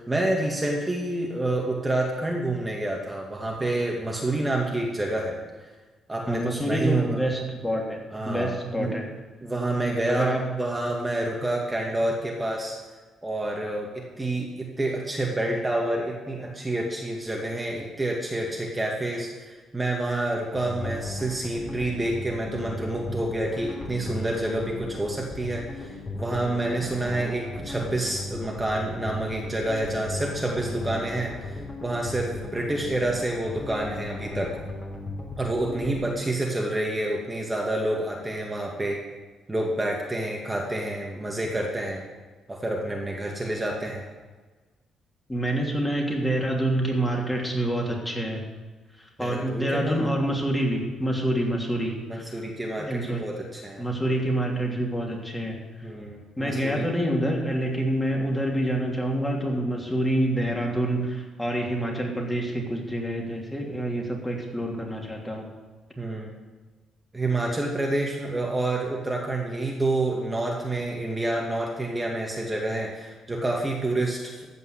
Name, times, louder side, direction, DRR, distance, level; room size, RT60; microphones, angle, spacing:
voice 1, 0.0-5.3 6.1-7.2 8.1-8.9 9.4-10.3 10.6-12.8 13.2-34.6 35.4-39.0 39.5-42.0 42.5-44.0 49.2-50.0 52.1-53.8 55.8-56.9 66.0-66.3 67.1-74.5, right 2 dB, 15° right, -1 dB, 2.1 m, -28 dB
voice 2, 6.3-9.0 10.1-10.4 27.0-27.4 45.3-48.4 49.2-52.4 52.8-53.3 53.8-55.6 56.4-65.5, right 1 dB, 10° left, -1 dB, 3.0 m, -27 dB
sound 1, 20.5-35.9, left 2 dB, 30° left, 3.2 m, -37 dB
15.0 x 5.4 x 8.2 m, 1.3 s
cardioid pair, 90°, 0 cm